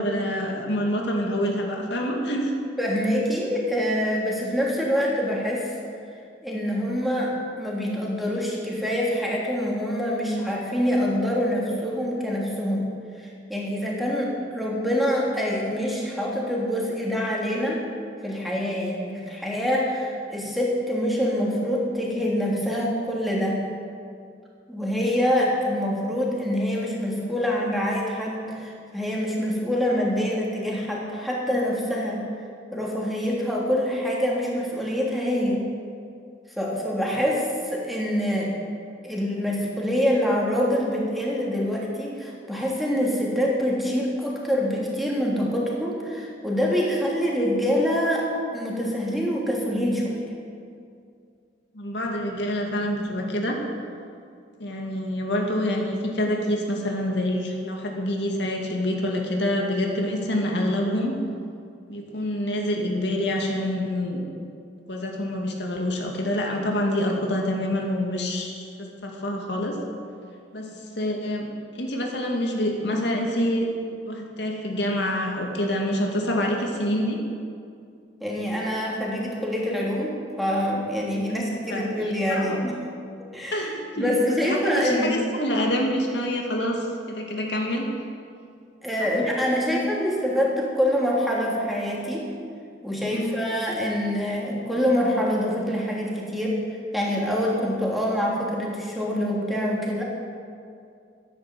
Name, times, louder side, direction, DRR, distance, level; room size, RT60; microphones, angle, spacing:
voice 1, 0.0-2.5 37.1-37.2 51.7-53.6 54.6-61.1 61.9-64.2 64.9-69.7 70.5-70.7 71.0-71.5 71.7-73.7 74.0-77.2 81.7-82.6 83.5-87.9 89.0-89.1 93.1-93.4, left 1 dB, 70° left, 0 dB, 2.4 m, -26 dB
voice 2, 2.8-5.7 6.4-12.8 13.2-17.8 18.2-23.6 24.7-32.3 32.7-35.6 36.5-38.5 39.0-50.2 78.2-82.8 83.3-85.2 88.8-92.2 92.8-100.0, equal, ahead, -4 dB, 3.0 m, -25 dB
13.5 x 10.5 x 7.8 m, 2.3 s
head